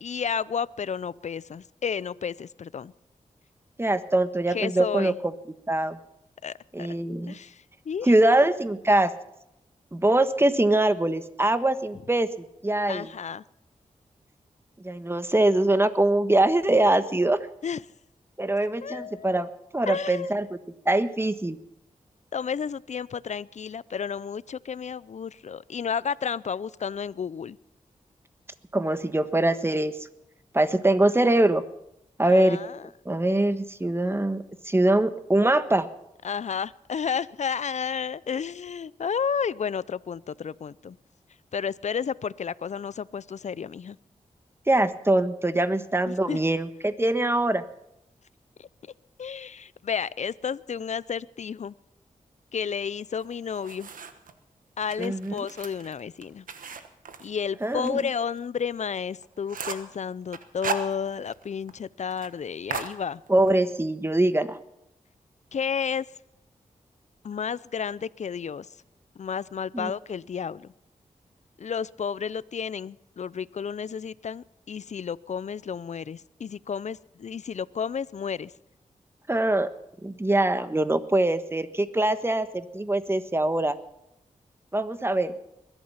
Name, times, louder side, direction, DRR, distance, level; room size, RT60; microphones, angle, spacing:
voice 1, 0.0-2.9 4.5-5.2 6.4-6.9 7.3-8.1 12.9-13.4 17.6-17.8 18.8-19.3 19.9-20.3 22.3-27.6 32.3-32.9 36.2-41.0 41.5-44.0 46.1-46.4 48.6-48.7 49.2-51.7 52.5-53.9 54.8-56.4 57.2-63.2 65.5-66.0 67.2-68.7 69.2-70.7 71.6-78.5, left 7 dB, 60° left, 20 dB, 0.5 m, -32 dB
voice 2, 3.8-5.3 5.7-6.0 6.7-7.3 8.0-9.1 9.9-12.3 12.6-13.1 14.8-17.4 18.4-19.5 19.7-20.5 20.8-21.6 28.7-29.9 30.5-31.6 32.2-32.6 33.0-35.9 44.7-47.6 55.0-55.4 57.6-58.1 63.3-64.6 69.7-69.9 79.3-79.7 80.0-83.8 84.7-85.3, right 1 dB, 20° right, 11 dB, 1.4 m, -23 dB
sound 1, 53.2-54.3 54.8-58.0 58.4-58.5 58.9-59.0 59.2-59.9 60.3-61.4 61.7-61.8 62.1-62.3 62.7-63.5, right 6 dB, 85° right, 1.3 m, -36 dB
21.5 x 12.0 x 5.8 m, 0.83 s
cardioid pair, 55°, 14 cm